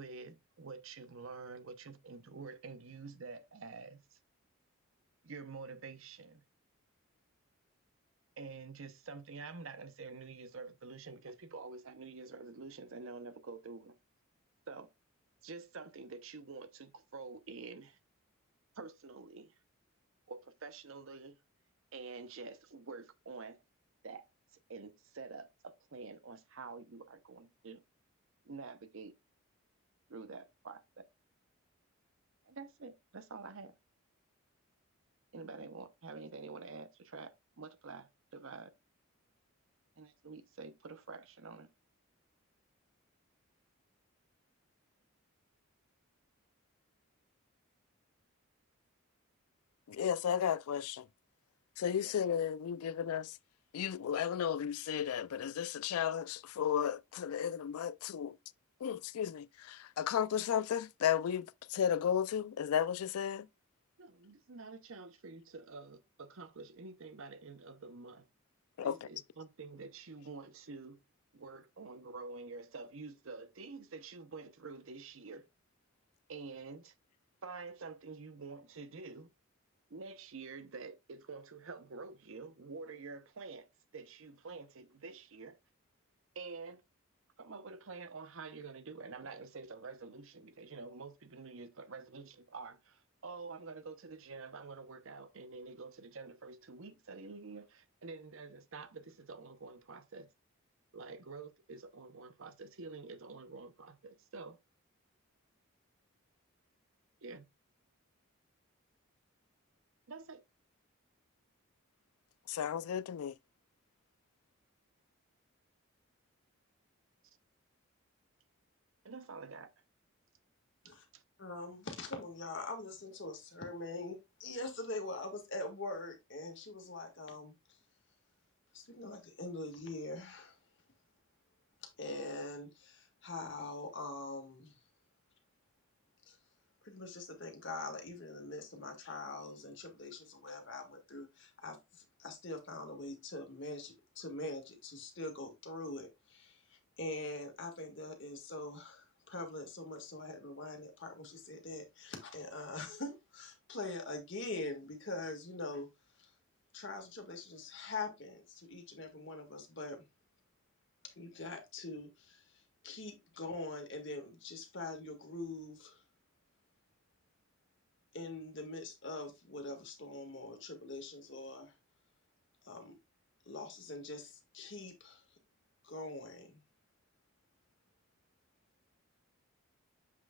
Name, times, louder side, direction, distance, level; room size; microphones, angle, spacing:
voice 1, 0.0-4.2 5.2-6.4 8.4-14.0 14.7-14.9 15.4-18.0 18.7-19.5 20.3-21.4 21.9-23.6 24.0-24.3 24.7-27.8 28.4-29.2 30.1-31.1 32.4-33.7 35.3-38.7 40.0-41.7 52.0-52.1 64.0-68.3 68.8-71.0 71.3-75.5 76.3-76.9 77.4-79.3 79.9-83.7 83.9-85.6 86.3-86.8 87.4-100.3 100.9-104.6 107.2-107.5 110.1-110.4 119.0-119.7 120.8-121.2, right 4 dB, 65° right, 0.7 m, -48 dB
voice 2, 49.9-51.1 51.8-53.4 53.7-58.4 58.8-63.5 68.8-69.0 112.5-113.3, left 8 dB, 85° left, 0.4 m, -34 dB
voice 3, 121.4-127.5 128.7-130.6 131.8-134.8 136.3-136.4 136.8-155.9 156.2-156.3 156.7-160.1 161.0-166.0 168.1-171.7 172.6-172.9 173.5-175.4 175.8-176.6, left 2 dB, 55° left, 1.8 m, -43 dB
7.4 x 6.1 x 2.3 m
head